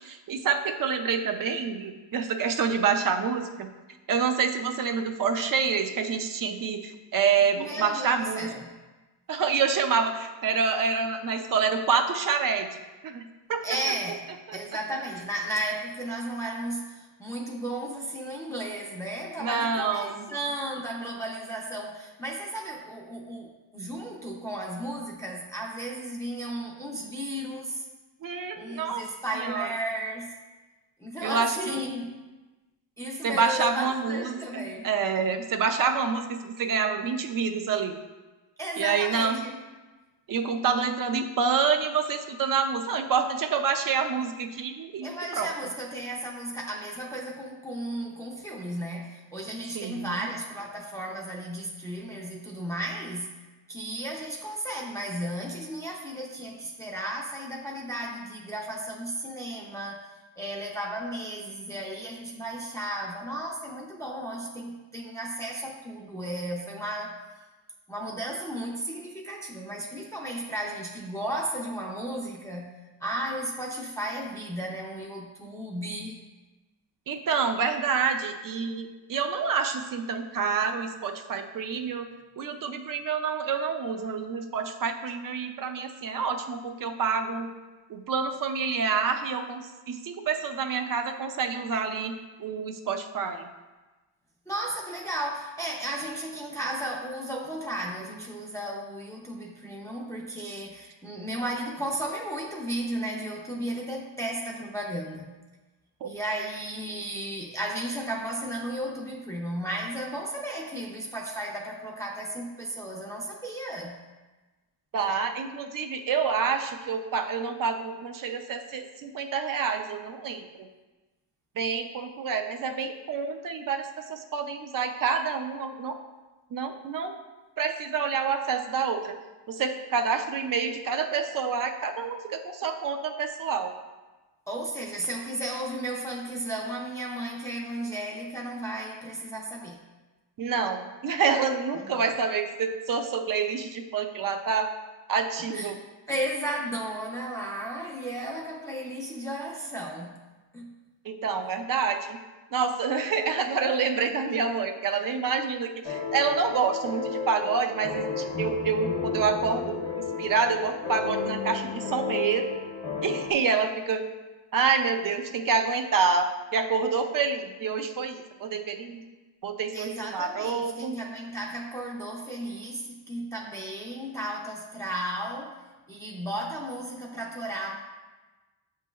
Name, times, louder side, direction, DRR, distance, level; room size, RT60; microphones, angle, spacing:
voice 1, 0.0-3.7 4.1-8.5 9.3-12.7 13.0-13.6 14.5-14.6 19.4-20.3 28.2-29.1 29.3-29.7 31.2-31.6 33.2-38.0 38.8-39.4 40.3-45.5 49.7-50.3 77.1-82.1 82.4-87.5 87.9-92.1 92.4-93.5 100.5-100.6 106.0-106.1 114.9-120.7 121.6-126.0 126.5-127.2 127.6-129.2 129.5-133.7 140.4-144.7 145.1-145.8 151.0-152.2 152.5-162.6 163.0-164.1 164.5-169.0 169.4-171.0, right 5 dB, 45° right, 7 dB, 0.5 m, -27 dB
voice 2, 7.6-8.7 13.6-14.2 14.5-27.9 28.5-30.3 31.0-32.1 33.0-34.9 38.6-39.6 45.0-53.4 53.7-60.1 60.4-67.2 67.9-72.7 73.0-76.1 94.5-105.3 106.0-114.0 134.5-139.8 141.7-142.0 145.5-145.7 146.1-150.1 150.5-150.7 169.7-175.6 175.9-177.7, right 1 dB, 5° left, -2 dB, 0.5 m, -34 dB
sound 1, 155.8-163.3, left 5 dB, 55° left, 0.8 m, -33 dB
7.4 x 3.1 x 2.3 m, 1.2 s
cardioid pair, 85°, 49 cm